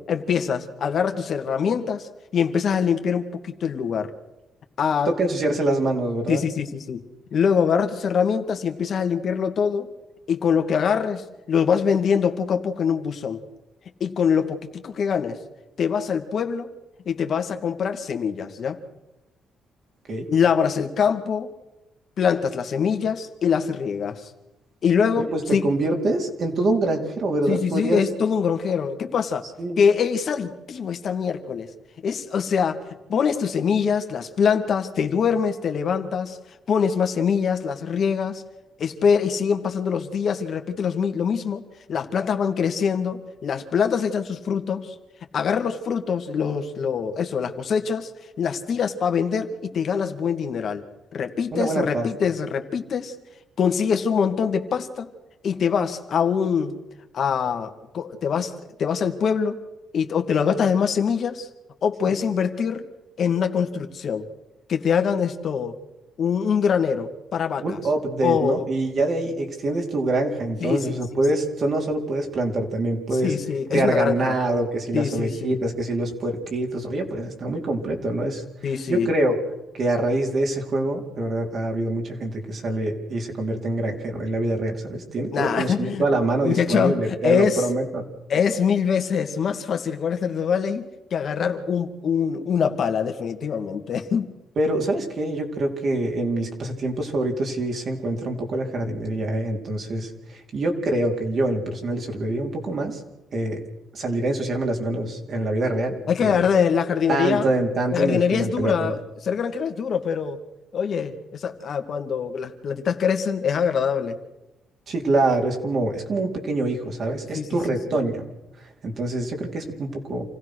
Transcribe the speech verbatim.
Empiezas, agarras tus herramientas y empiezas a limpiar un poquito el lugar. A... Toca ensuciarse las manos, ¿verdad? Sí, sí, sí, sí, sí. Luego agarras tus herramientas y empiezas a limpiarlo todo. Y con lo que agarres, los vas vendiendo poco a poco en un buzón. Y con lo poquitico que ganes, te vas al pueblo y te vas a comprar semillas, ¿ya? Okay. Labras el campo, plantas las semillas y las riegas. Y luego... Pues te sí, conviertes en todo un granjero, ¿verdad? Sí, sí, sí, es todo un granjero. ¿Qué pasa? Sí. Que es adictivo esta miércoles. Es, o sea, pones tus semillas, las plantas, te duermes, te levantas, pones más semillas, las riegas, espera y siguen pasando los días y repite los, lo mismo. Las plantas van creciendo, las plantas echan sus frutos, agarras los frutos, los, lo, eso, las cosechas, las tiras para vender y te ganas buen dineral. Repites, repites, pasta. repites, consigues un montón de pasta y te vas a un, a, te vas, te vas al pueblo y o te lo gastas en más semillas o puedes invertir en una construcción que te hagan esto. Un, un granero para vacas. Un update, o... ¿no? Y ya de ahí extiendes tu granja, entonces, sí, sí, o sea, puedes, sí. no solo puedes plantar, también puedes sí, sí. crear ganado, que si sí, las sí, ovejitas, sí. que si los puerquitos, oye, pues está muy completo, ¿no? Es, sí, sí. Yo creo que a raíz de ese juego, de verdad, ha habido mucha gente que sale y se convierte en granjero en la vida real, ¿sabes? Tiene nah. toda la mano disponible, es, lo prometo. Es mil veces más fácil jugar Stardew Valley que agarrar un, un, una pala, definitivamente. Pero, ¿sabes qué? Yo creo que en mis pasatiempos favoritos sí se encuentra un poco la jardinería, ¿eh? Entonces, yo creo que yo en lo personal disfrutaría un poco más eh, salir a ensuciarme las manos en la vida real. Hay que hablar de la jardinería. Tanto en tanto. La jardinería es dura. Ser granjero es duro, pero, oye, esa, ah, cuando las plantitas crecen es agradable. Sí, claro, es como, es como un pequeño hijo, ¿sabes? Es sí, tu sí, retoño. Sí. Entonces, yo creo que es un poco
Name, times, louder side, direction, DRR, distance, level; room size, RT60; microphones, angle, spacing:
voice 1, 0.1-4.1 4.8-5.1 6.3-7.0 7.3-9.9 10.3-13.4 14.0-15.4 15.8-16.7 17.1-18.8 20.3-21.5 22.2-24.3 24.8-25.7 27.5-29.5 29.8-31.7 32.0-32.8 33.1-36.4 36.7-38.4 38.8-41.6 41.9-45.0 45.3-48.1 48.4-50.8 51.1-53.1 53.6-55.1 55.4-56.7 57.1-59.6 59.9-61.5 61.8-62.8 63.2-64.3 64.7-65.8 66.2-67.8 68.2-68.7 70.6-71.2 73.1-74.4 74.9-75.6 78.6-79.1 85.3-86.0 86.4-87.6 88.3-94.3 106.1-107.5 107.9-110.4 110.7-114.2 117.3-117.8, left 6 dB, 60° left, 6 dB, 2.1 m, -24 dB
voice 2, 5.1-6.4 20.1-20.3 25.2-28.0 29.6-29.8 51.5-52.1 67.6-73.4 73.7-78.4 78.9-79.4 79.8-88.1 94.6-103.0 103.3-103.6 103.9-106.5 107.1-108.9 114.9-118.2 118.8-120.2, right 2 dB, 55° right, 2 dB, 4.4 m, -25 dB
28.0 x 16.0 x 6.4 m, 0.97 s
cardioid pair, 90°, 0 cm